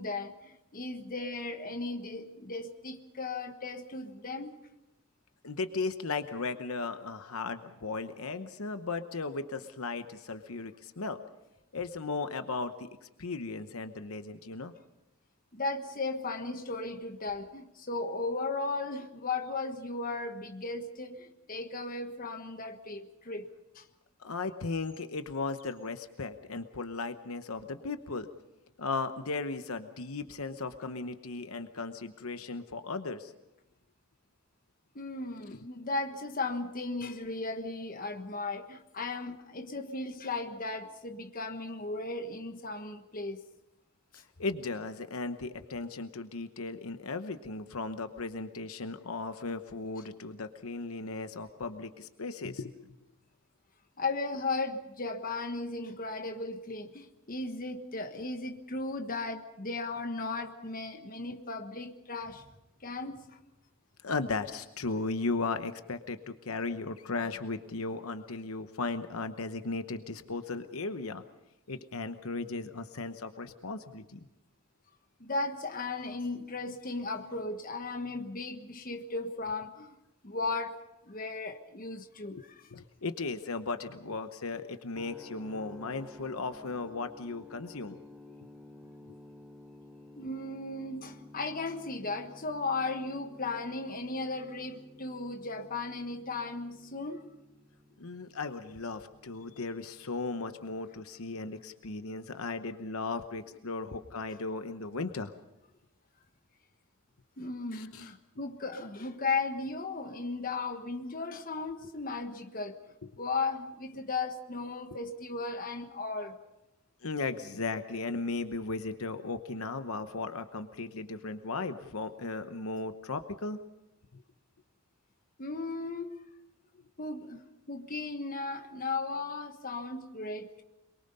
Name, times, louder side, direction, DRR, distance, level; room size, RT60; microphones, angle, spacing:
voice 1, 0.0-4.6 15.5-23.5 23.7-23.8 34.9-43.4 44.1-44.2 54.0-62.4 62.8-63.2 75.2-80.0 80.2-80.7 81.1-82.7 90.2-97.2 107.4-112.8 113.2-116.4 125.4-126.2 127.0-130.6, left 3 dB, 40° left, 6 dB, 1.4 m, -36 dB
voice 2, 5.4-11.2 11.7-12.9 13.2-14.7 24.2-28.3 28.8-33.3 44.4-52.9 64.0-71.2 71.7-74.2 82.3-82.4 82.7-88.0 98.0-105.3 107.7-108.1 113.0-113.1 117.0-123.6 124.1-124.2, left 3 dB, 80° left, 9 dB, 1.0 m, -36 dB
sound 1, 85.0-100.9, left 1 dB, 5° right, 0.8 m, -54 dB
23.5 x 22.5 x 5.5 m, 0.92 s
head